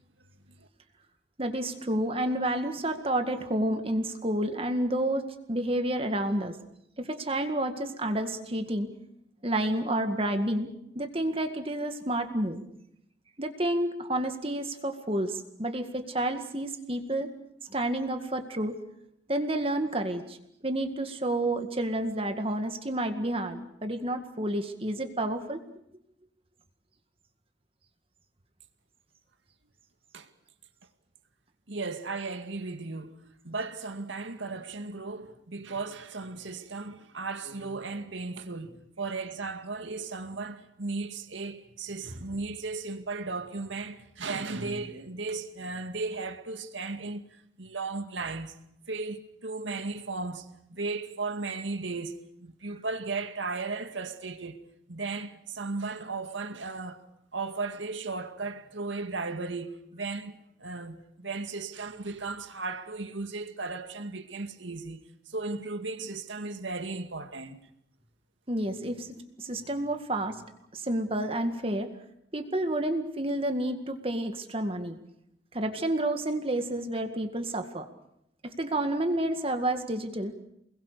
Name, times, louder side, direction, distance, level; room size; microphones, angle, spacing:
voice 1, 1.4-6.6 7.0-8.9 9.4-10.7 11.0-12.6 13.4-17.3 17.7-18.8 19.3-20.4 20.6-25.6 68.5-70.4 70.7-71.9 72.3-75.0 75.5-77.9 78.4-80.3, right 1 dB, 30° right, 1.9 m, -30 dB
voice 2, 31.7-33.2 33.4-47.2 47.6-48.5 48.9-54.6 54.9-57.0 57.3-65.0 65.3-67.6, right 3 dB, 85° right, 2.2 m, -36 dB
29.0 x 21.5 x 6.9 m
head